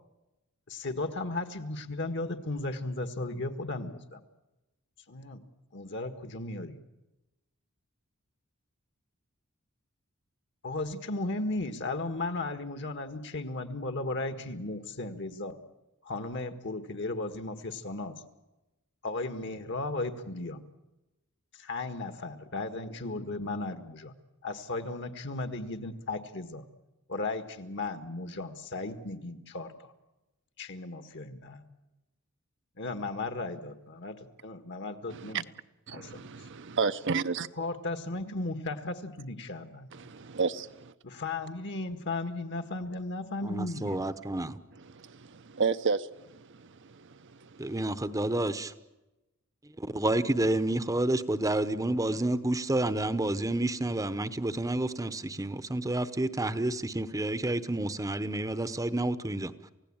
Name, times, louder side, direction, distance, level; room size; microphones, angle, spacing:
voice 1, 0.7-4.2 5.1-5.4 5.7-6.8 10.6-15.6 16.0-18.2 19.0-20.6 21.6-24.1 24.4-26.6 27.1-29.9 30.6-31.6 32.8-34.2 34.4-35.4 35.9-36.3 37.6-39.9 41.0-44.1, left 2 dB, 55° left, 1.7 m, -35 dB
voice 2, 35.9-37.5 39.9-40.9 44.8-47.8, right 5 dB, 60° right, 0.8 m, -33 dB
voice 3, 43.4-44.6 47.6-48.7 49.8-59.5, right 1 dB, 15° right, 0.9 m, -29 dB
29.0 x 16.5 x 8.8 m
head